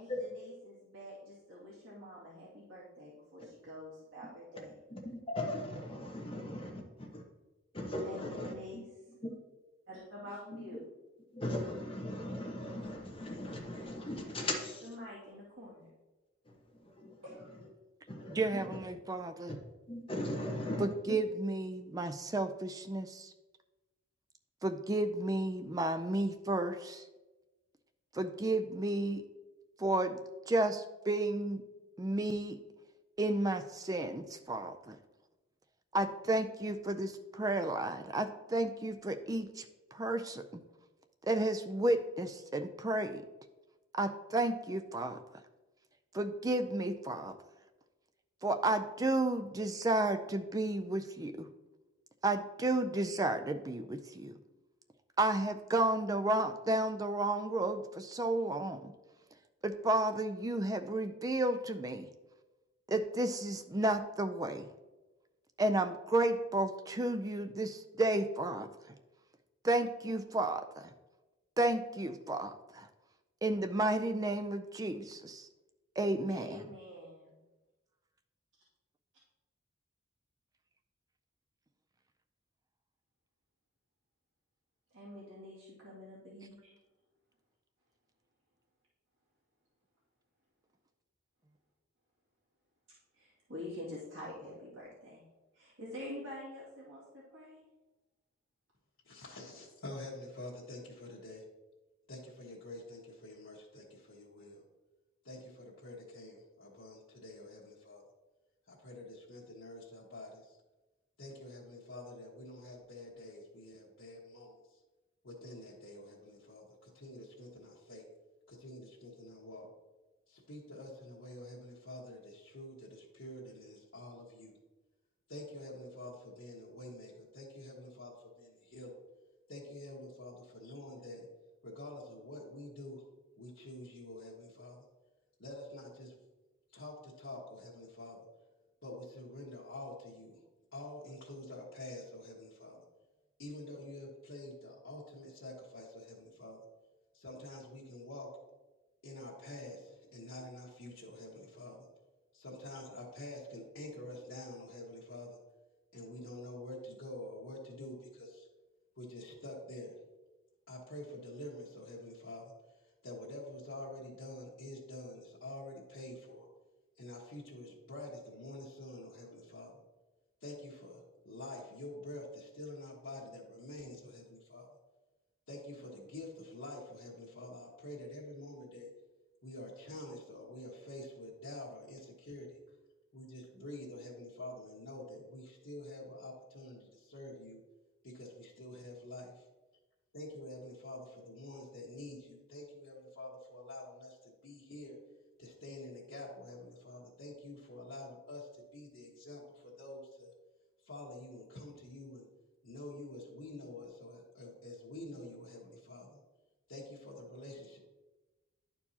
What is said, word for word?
for the nieces back just to wish her mom a happy birthday before she goes about her day. Thank you, niece. Gotta come off mute. The mic in the corner. Dear Heavenly Father, forgive me my selfishness. Forgive me my me first. Forgive me for just being me in my sins, Father. I thank you for this prayer line. I thank you for each person that has witnessed and prayed. I thank you, Father. Forgive me, Father, for I do desire to be with you. I do desire to be with you. I have gone the wrong, down the wrong road for so long. But Father, you have revealed to me that this is not the way. And I'm grateful to you this day, Father. Thank you, Father. Thank you, Father. In the mighty name of Jesus, amen. Amen. Amy Denise, you coming up again? Well, you can just type happy birthday. Is there anybody else that wants to pray? Oh, Heavenly Father, thank you for today. Thank you for your grace. Thank you for your mercy. Thank you for your will. Thank you for the prayer that came upon today, oh Heavenly Father. I pray that the strength and nourish our bodies. Thank you, Heavenly Father, that we don't have bad days. We have bad moments within that day, oh Heavenly Father. Continue to strengthen our faith. Continue to strengthen our walk. Speak to us in a way, oh Heavenly Father, that is true, that is pure, that is all of you. Thank you, Heavenly Father, for being a way maker. Thank you, Heavenly Father, for being a healer. Thank you, Heavenly Father, for knowing that regardless of what we do, we choose you, oh Heavenly Father. Let us not just talk to talk, oh Heavenly Father, but we surrender all to you. All includes our past, oh Heavenly Father. Even though you have played the ultimate sacrifice, oh Heavenly Father, sometimes we can walk in our past and not in our future, oh Heavenly Father. Sometimes our past can anchor us down, oh Heavenly Father, and we don't know where to go or what to do because we're just stuck there. I pray for deliverance, oh Heavenly Father, that whatever was already done is done. It's already paid for. And our future is bright as the morning sun, oh Heavenly Father. Thank you for life, your breath that's still in our body that remains, oh Heavenly Father. Thank you for the gift of life, oh Heavenly Father. I pray that every moment that we are challenged or we are faced with doubt or insecurity, we just breathe, oh Heavenly Father, and know that we still have an opportunity to serve you because we still have life. Thank you, Heavenly Father, for the ones that need you. Thank you, Heavenly Father, for allowing us to be here to stand in the gap, oh Heavenly Father. Thank you for allowing us to be the example for those to follow you and come to you and know you as we know us, or as we know you, oh Heavenly Father. Thank you for the relationship.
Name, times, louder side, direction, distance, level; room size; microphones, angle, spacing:
voice 1, 0.0-4.7 8.0-8.9 9.9-10.8 14.6-15.9 17.2-17.5 76.3-77.4 84.9-86.7 93.1-95.2 95.5-97.7, left 1 dB, 75° right, 2.2 m, -47 dB
voice 2, 5.3-7.2 7.7-8.8 9.2-9.4 10.6-10.8 11.3-14.8 16.7-17.2 18.1-18.8 19.5-19.6 19.9-21.2, left 1 dB, 25° left, 1.0 m, -39 dB
voice 3, 18.3-19.6 20.8-23.3 24.6-27.0 28.1-29.2 29.8-30.2 30.5-31.6 32.0-32.6 33.2-35.0 35.9-39.6 39.9-40.6 41.3-43.2 43.9-45.2 46.1-47.3 48.4-51.5 52.2-54.3 55.2-58.9 59.6-62.1 62.9-64.7 65.6-68.7 69.6-70.6 71.6-72.9 73.4-75.5 76.0-76.6, right 2 dB, 15° right, 0.3 m, -32 dB
voice 4, 99.0-101.5 102.1-104.6 105.2-108.0 108.7-110.6 111.2-114.8 115.2-118.1 118.5-119.7 120.3-124.6 125.3-129.0 129.5-131.3 131.6-133.1 133.4-134.9 135.4-136.2 136.7-138.2 138.8-140.4 140.7-142.8 143.4-146.6 147.1-148.3 149.0-151.9 152.3-155.4 155.9-158.5 159.0-159.9 160.7-166.5 166.9-169.8 170.4-174.7 175.5-178.9 179.4-182.4 183.1-187.6 188.0-189.5 190.1-195.0 195.4-200.3 200.8-202.3 202.6-206.2 206.7-207.8, left 1 dB, 80° left, 1.3 m, -47 dB
11.0 x 4.5 x 2.8 m
head